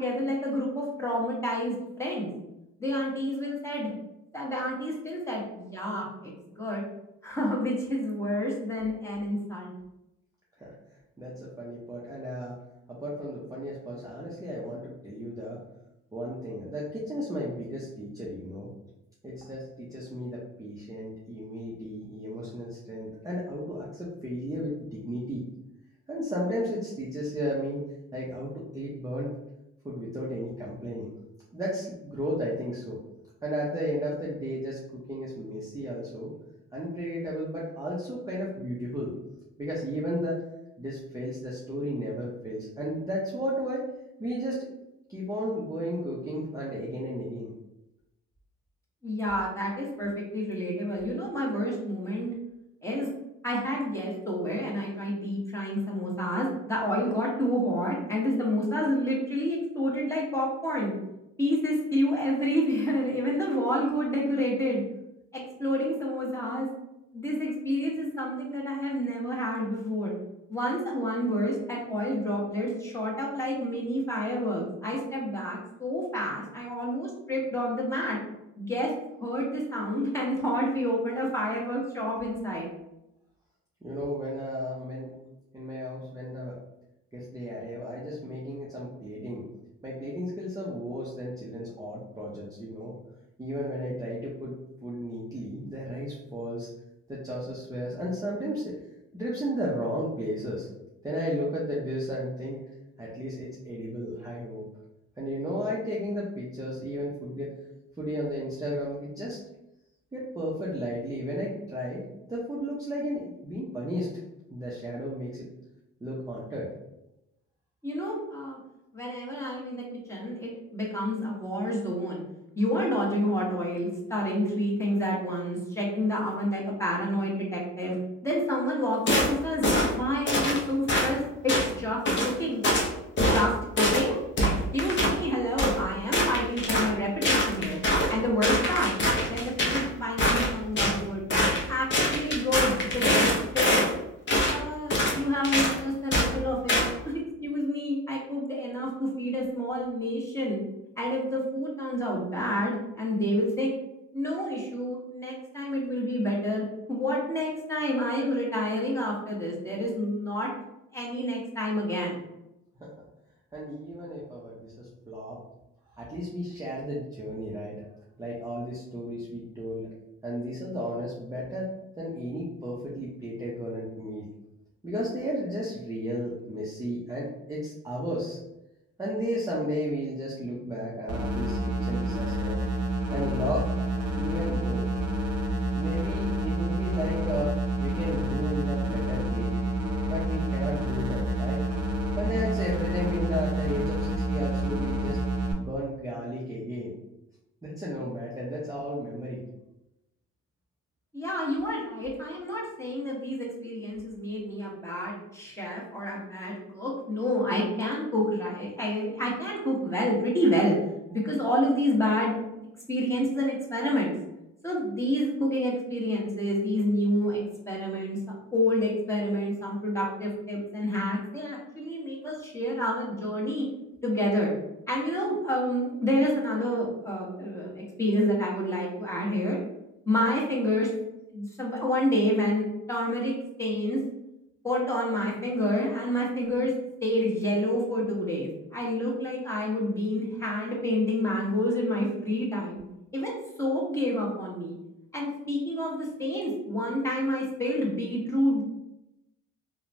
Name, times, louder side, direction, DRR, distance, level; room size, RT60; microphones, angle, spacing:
voice 1, 0.0-2.3 2.8-3.9 4.3-6.8 7.2-9.7 49.0-52.3 52.8-53.1 53.4-60.9 61.4-64.8 65.3-66.7 67.1-70.1 70.5-78.2 78.6-78.9 79.2-82.7 117.8-118.6 118.9-122.2 122.6-128.0 128.2-129.6 129.9-132.0 132.2-132.6 133.2-134.2 134.7-137.8 138.1-138.9 139.3-141.2 141.7-143.8 144.4-150.6 151.0-153.7 154.1-160.5 160.9-162.2 201.1-210.7 211.1-212.4 212.9-214.1 214.6-217.4 217.7-218.2 218.5-223.7 224.0-224.5 224.9-229.6 230.1-230.9 231.3-233.3 233.6-234.0 234.6-236.7 237.0-242.8 243.1-244.7 245.1-248.6, equal, 10° left, -4 dB, 0.9 m, -29 dB
voice 2, 11.2-12.5 12.9-15.6 16.1-18.7 19.2-25.5 26.1-27.8 28.1-29.3 29.8-31.1 31.5-33.0 33.4-36.3 36.7-39.1 39.6-40.4 40.8-43.8 44.2-44.6 45.1-47.5 83.8-85.1 85.5-86.5 87.1-89.4 89.8-92.9 93.4-94.5 94.8-96.7 97.1-98.7 99.1-100.7 101.0-102.6 103.0-104.6 105.2-107.5 108.0-109.4 110.1-112.0 112.3-114.1 114.5-115.5 116.0-116.7 162.8-163.1 163.5-165.4 166.0-167.8 168.2-169.9 170.2-171.7 172.0-174.3 174.8-178.4 179.0-182.6 183.1-183.7 184.1-184.9 185.7-187.5 187.8-189.6 190.0-191.6 192.2-195.2 195.6-196.9 197.6-199.4, equal, 10° right, -6 dB, 0.5 m, -34 dB
sound 1, 129.1-129.3 129.6-129.9 130.3-130.6 130.9-131.1 131.5-131.7 132.1-132.3 132.6-132.9 133.2-133.5 133.8-134.0 134.4-135.1 135.6-135.7 136.1-136.9 137.2-138.1 138.4-139.8 140.2-141.0 141.3-141.6 141.9-143.9 144.3-144.6 144.9-145.2 145.4-145.7 146.1-146.3 146.7-146.9, left 1 dB, 40° left, 0.7 m, -24 dB
sound 2, 181.1-195.5, right 1 dB, 55° right, 0.6 m, -29 dB
2.8 x 2.1 x 2.5 m, 0.89 s
cardioid pair, 90°, 30 cm